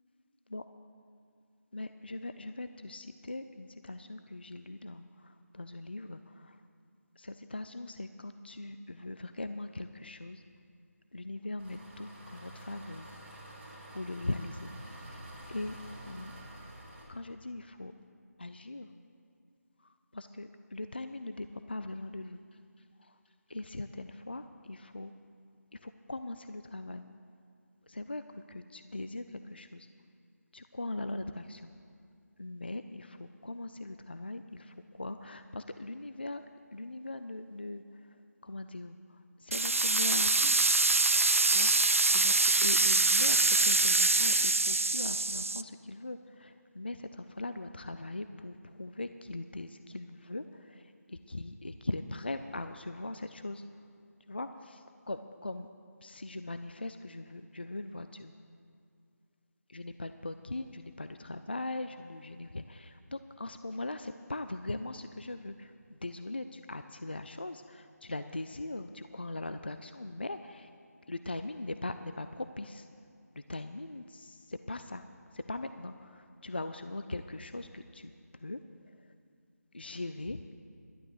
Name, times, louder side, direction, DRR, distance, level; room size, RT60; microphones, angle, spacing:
voice 1, 1.7-6.6 7.2-10.4 11.1-13.1 13.9-14.7 15.1-15.2 15.5-15.8 16.1-16.3 17.1-17.9 18.4-18.9 20.1-22.4 23.5-25.1 25.7-27.0 27.9-29.9 30.5-31.7 32.4-36.4 36.7-37.8 38.4-38.9 39.4-40.8 41.5-42.3 42.6-50.8 51.1-53.6 54.3-55.7 56.0-58.3 59.7-65.7 66.0-70.7 71.1-72.8 73.5-75.0 75.3-78.1 78.4-78.6 79.7-80.4, left 2 dB, 40° left, 10 dB, 0.4 m, -40 dB
Engine, 11.6-17.0, right 1 dB, 5° right, 1.0 m, -49 dB
sound 1, 39.5-45.6, right 3 dB, 55° right, 0.4 m, -25 dB
11.5 x 11.0 x 6.4 m, 2.4 s
figure-of-eight pair, 175°, 9 cm